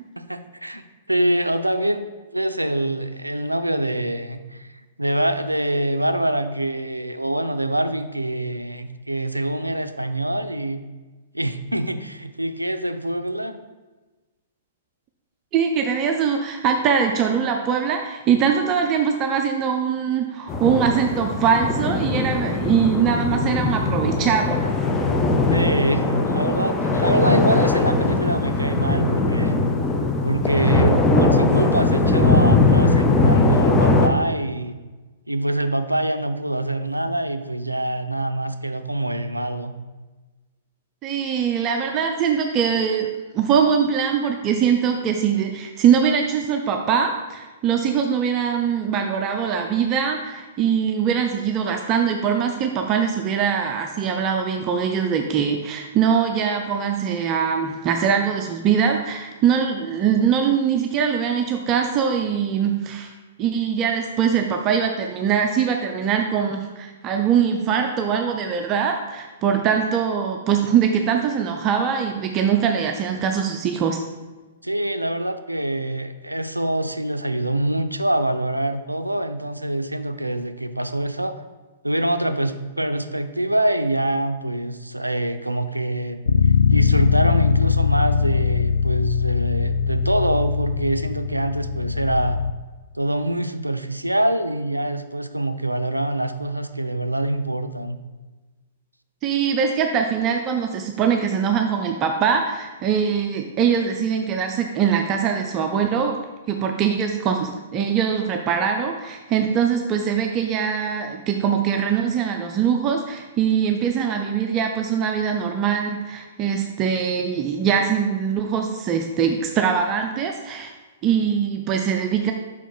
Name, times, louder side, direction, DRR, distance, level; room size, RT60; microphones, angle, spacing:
voice 1, 0.3-2.0 2.3-4.7 5.0-10.8 11.3-13.6 25.5-29.6 30.2-34.8 35.3-39.8 74.6-81.3 81.8-92.4 92.9-98.0, right 1 dB, 90° right, 9 dB, 0.4 m, -25 dB
voice 2, 15.5-24.7 41.0-63.1 63.4-74.0 99.2-106.2 106.5-120.7 121.0-122.3, right 7 dB, 30° right, 3 dB, 0.4 m, -22 dB
sound 1, 20.5-34.1, left 3 dB, 15° left, 0.6 m, -20 dB
Bass guitar, 86.3-92.5, left 6 dB, 70° left, 0.4 m, -21 dB
5.6 x 4.5 x 4.4 m, 1.2 s
figure-of-eight pair, 110°, 0 cm